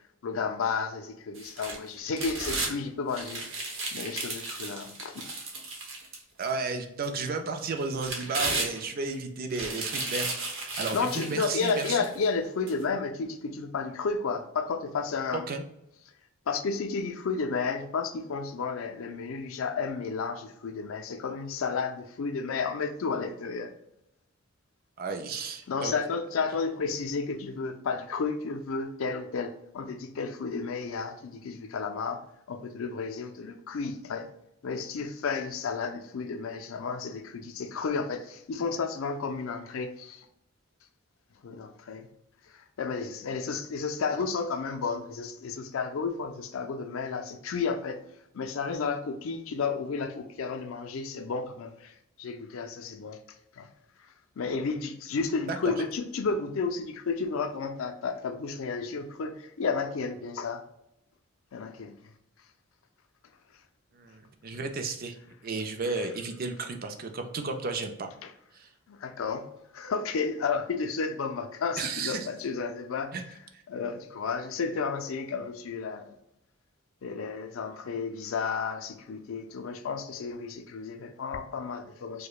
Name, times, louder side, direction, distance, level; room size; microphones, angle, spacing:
voice 1, 0.2-3.4 3.9-5.3 10.7-15.5 16.5-23.7 25.7-32.2 32.5-34.3 34.6-40.3 41.4-42.1 42.5-48.0 48.3-53.2 53.5-53.7 54.0-60.6 61.5-61.9 68.2-68.3 68.9-69.5 69.7-73.3 73.7-76.1 77.0-82.3, left 5 dB, 75° left, 0.4 m, -32 dB
sound 1, 1.3-2.7 3.1-6.5 7.0-7.1 7.8-9.1 9.5-12.2 12.7-12.8, right 2 dB, 70° right, 0.9 m, -34 dB
voice 2, 6.4-11.9 15.3-15.6 25.0-25.9 55.5-55.8 63.9-65.2 65.4-68.1 68.5-68.7 71.8-72.3 73.1-73.2 73.5-73.6, right 4 dB, 45° right, 0.4 m, -33 dB
4.8 x 2.1 x 2.4 m
head